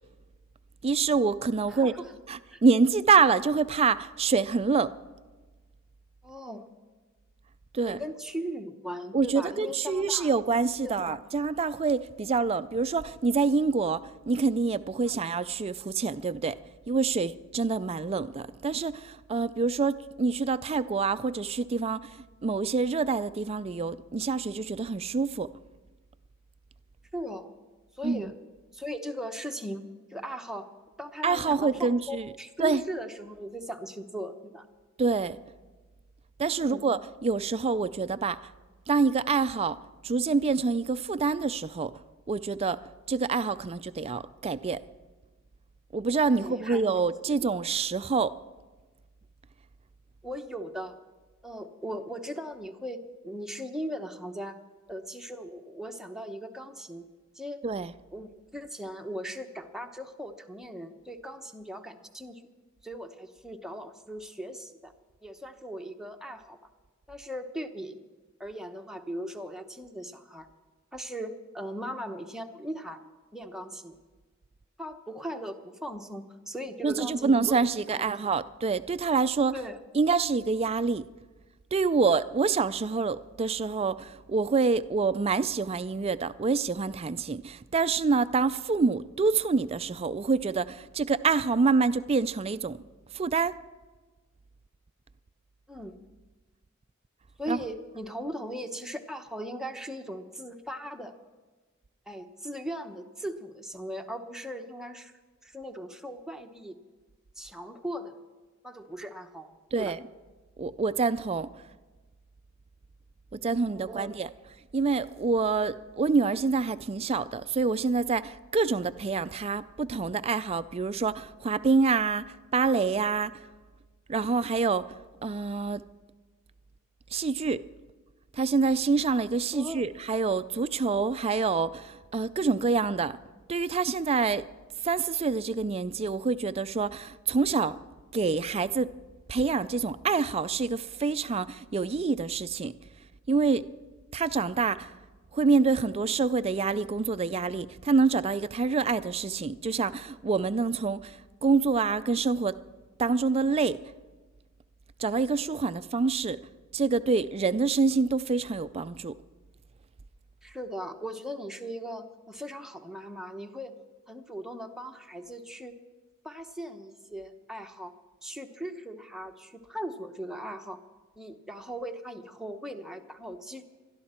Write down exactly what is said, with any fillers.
一是我可能会年纪大了，就会怕水很冷。哦，也对，跟区域有关，我觉得对吧？因跟区为加拿大，域是有关系对，的。加拿大会比较冷，比如说你在英国，你肯定也不会想要去浮潜，对不对？因为水真的蛮冷的。但是，呃，比如说你去到泰国啊，或者去地方某一些热带的地方旅游，你下水就觉得很舒服。是哦，所以嗯，所以这个事情，这个爱好，当它爱好会让你感到放松、根据，对舒适的时候，你就想去做，对吧？对，但是如嗯，果有时候我觉得吧，当一个爱好逐渐变成一个负担的时候，我觉得这个爱好可能就得要改变。我不知道你会不会对，有这种时候。我有的，嗯，我我知道你会，你是音乐的行家，呃，其实我我想到一个钢琴，其实，对，嗯，之前我是长大之后成年人对钢琴比较感兴趣，所以我才去找老师学习的，也算是我一个爱好吧。但是对比而言的话，比如说我家亲戚的小孩儿，他是，呃，妈妈每天逼他练钢琴，他不快乐不放松，所以这个钢那这就不能琴无论算是一个爱好，对，对他来说对，应该是一个压力。对于我，我小时候的时候，我会我蛮喜欢音乐的，我也喜欢弹琴。但是呢，当父母督促你的时候，我会觉得这个爱好慢慢就变成了一种负担。嗯。所然后以你同不同意？其实爱好应该是一种自发的，哎，自愿的、自主的行为，而不是应该是是那种受外力强迫的，那就不是爱好，对吧？对，我我赞同，我赞同你的观哦，点，因为我我女儿现在还挺小的，所以我现在在各种的培养她不同的爱好，比如说滑冰啊、芭蕾呀、然后还有呃戏剧，她现在新上了一个戏剧，哦，还有足球，还有呃各种各样的。对于她现在三四岁的这个年纪，我会觉得说，从小给孩子培养这种爱好是一个非常有意义的事情。因为他长大会面对很多社会的压力、工作的压力，他能找到一个他热爱的事情，就像我们能从工作啊跟生活当中的累找到一个舒缓的方式，这个对人的身心都非常有帮助。是的，我觉得你是一个非常好的妈妈，你会很主动的帮孩子去发现一些爱好，去支持他去探索这个爱好，以然后为他以后未来打好基础。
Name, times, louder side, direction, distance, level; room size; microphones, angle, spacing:
voice 1, 0.8-1.9 2.3-4.9 7.7-8.0 9.1-16.6 16.9-25.5 28.0-28.3 31.2-32.3 32.6-32.8 35.0-35.4 36.4-38.5 38.9-39.8 40.0-41.9 42.3-42.8 43.1-44.8 45.9-48.3 57.6-57.9 76.8-79.7 79.9-81.0 81.7-92.8 93.1-93.6 97.5-97.6 109.7-110.0 110.6-111.5 113.3-114.3 114.7-123.3 124.1-124.8 125.2-125.8 127.1-127.6 128.3-133.2 133.5-134.4 134.8-137.8 138.1-138.9 139.3-142.7 143.3-143.7 144.1-144.9 145.3-152.6 153.0-153.8 155.0-156.4 156.7-159.2, right 4 dB, 30° right, 0.4 m, -26 dB
voice 2, 1.7-2.1 2.5-2.6 6.2-6.7 7.8-10.3 10.8-11.2 15.1-15.2 27.1-27.5 28.0-28.3 28.7-30.7 31.0-34.6 36.6-36.8 46.3-46.9 50.2-51.0 51.4-54.6 54.9-57.1 57.3-57.6 58.1-62.4 62.8-64.9 65.2-66.6 67.1-68.0 68.4-70.5 70.9-73.0 73.3-74.0 74.8-77.6 77.9-78.1 79.5-79.8 95.7-96.0 97.4-101.1 102.1-105.1 105.4-106.8 107.4-108.2 108.6-109.9 113.7-114.1 129.5-129.8 160.4-163.7 164.1-165.7 166.2-167.9 168.2-170.8 171.2-173.6, equal, 5° right, 0.9 m, -38 dB
21.5 x 12.5 x 4.3 m
head